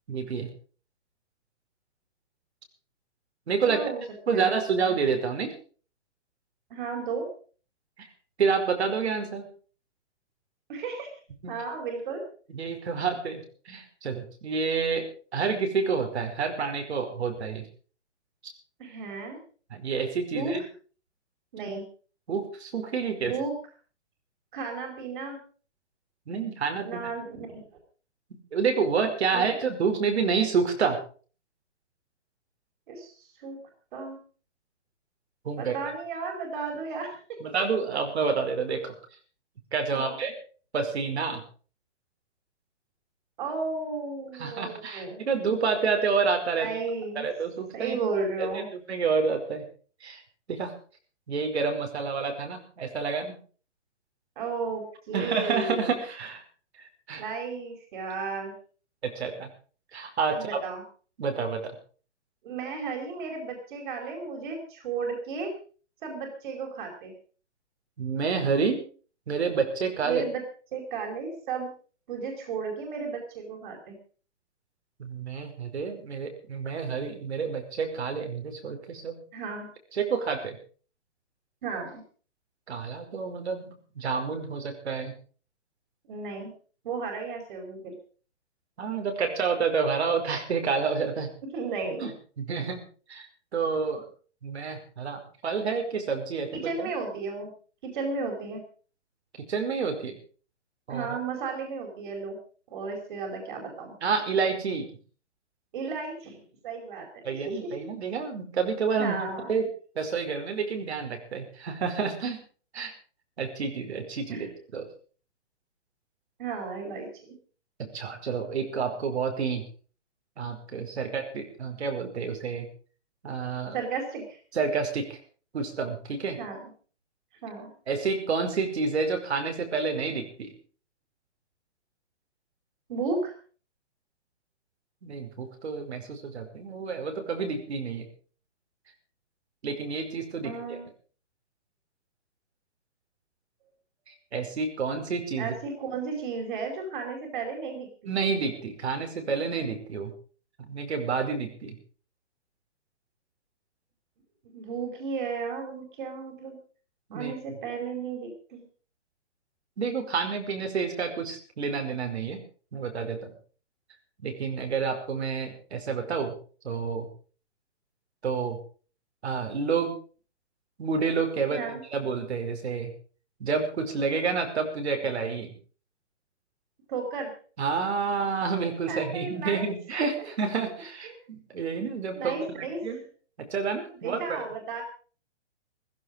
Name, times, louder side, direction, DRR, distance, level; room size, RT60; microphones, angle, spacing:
voice 1, 0.1-0.5 3.5-3.8 4.3-5.5 8.0-8.1 8.4-9.5 11.4-11.5 12.5-15.1 15.3-17.6 18.4-18.5 19.7-20.6 21.6-21.7 22.3-23.3 26.3-26.9 28.3-31.0 35.5-35.7 37.4-38.9 39.7-40.3 40.7-41.4 44.4-46.7 47.2-48.0 48.4-49.7 50.0-50.2 50.5-50.7 51.3-53.4 55.1-56.4 57.1-57.2 59.0-59.5 59.9-60.6 61.2-61.7 68.0-68.8 69.3-70.2 75.0-79.2 80.0-80.6 82.7-85.1 88.8-91.3 92.0-92.1 92.4-92.8 93.1-93.3 93.5-94.1 94.4-96.5 96.8-96.9 99.5-100.2 100.9-101.2 104.0-104.9 107.3-109.2 109.5-109.7 110.0-112.4 112.7-112.9 113.4-114.5 114.7-114.9 117.9-119.6 120.4-122.7 123.2-123.8 124.5-125.2 125.5-126.4 127.9-130.5 135.0-138.1 139.6-140.8 144.1-145.5 148.1-150.1 150.6-151.8 157.1-157.6 159.8-162.4 162.7-163.3 164.2-166.3 166.6-167.1 168.2-168.6 169.2-169.9 170.8-172.9 173.4-175.5 177.6-183.0 183.4-184.4, right 5 dB, 65° right, 5 dB, 5.1 m, -29 dB
voice 2, 3.6-4.0 4.3-4.5 4.8-4.9 6.7-7.3 10.7-11.1 11.5-12.2 18.8-19.4 20.3-20.5 21.5-21.8 23.3-23.5 24.5-25.4 26.8-27.5 29.3-29.4 32.9-33.6 33.9-34.2 35.6-37.2 39.9-40.2 43.4-45.2 46.5-47.3 47.7-48.7 54.4-56.0 57.1-58.5 60.3-60.8 62.4-65.5 66.0-67.1 70.0-70.4 70.7-71.7 72.1-74.0 79.3-79.7 81.6-82.0 86.0-86.5 86.8-88.0 91.5-92.1 96.5-97.5 97.8-98.6 100.9-102.4 102.7-103.9 105.7-107.7 109.0-109.5 114.3-114.5 116.4-117.1 123.7-124.4 126.4-126.7 127.4-127.7 132.9-133.3 140.4-140.9 145.4-148.1 154.5-156.6 157.1-158.7 171.5-171.8 176.9-177.3 178.9-179.6 180.2-180.3 182.1-182.8 184.0-184.8, right 4 dB, 45° right, 2 dB, 5.0 m, -34 dB
16.0 x 15.0 x 5.1 m, 0.40 s
hypercardioid pair, 150°, 35 cm